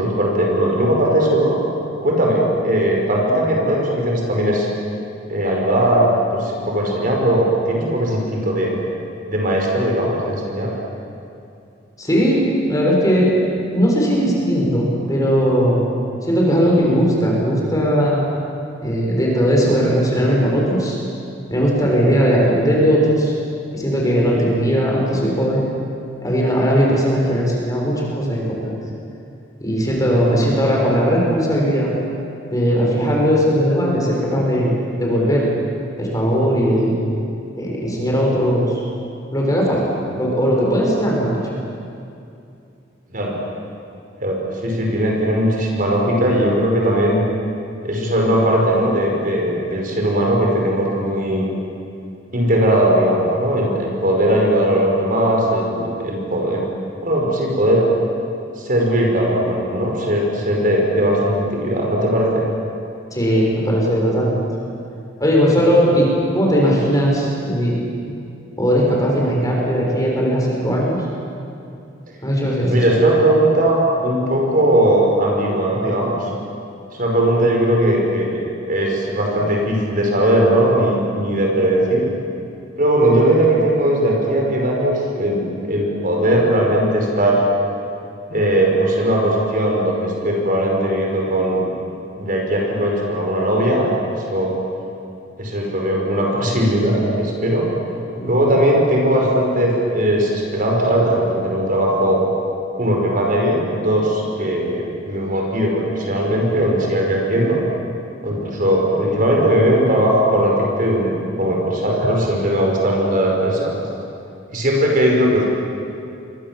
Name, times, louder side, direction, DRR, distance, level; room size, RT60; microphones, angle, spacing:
voice 1, 0.0-1.6 2.0-4.7 5.3-6.0 6.3-8.7 9.3-10.7 30.1-30.4 43.1-43.4 44.2-47.2 47.8-51.5 52.3-56.7 57.0-57.8 58.6-62.4 72.6-73.8 74.0-76.2 77.0-82.0 82.8-87.4 88.3-91.8 92.2-94.5 95.4-97.7 98.2-102.2 102.8-107.6 108.2-113.7 114.5-115.5, right 1 dB, 45° right, -1 dB, 5.4 m, -18 dB
voice 2, 12.0-12.4 12.7-13.3 13.7-15.8 16.3-18.2 18.8-21.0 21.5-23.3 23.7-25.7 26.2-28.7 29.6-31.9 32.5-34.7 35.0-35.5 36.0-37.0 37.6-38.8 39.3-39.8 40.2-41.3 63.1-64.4 65.2-66.1 66.3-67.8 68.6-71.0 72.2-73.0 98.1-98.4, equal, 20° left, -3 dB, 6.6 m, -18 dB
29.5 x 24.0 x 7.7 m, 2.6 s
head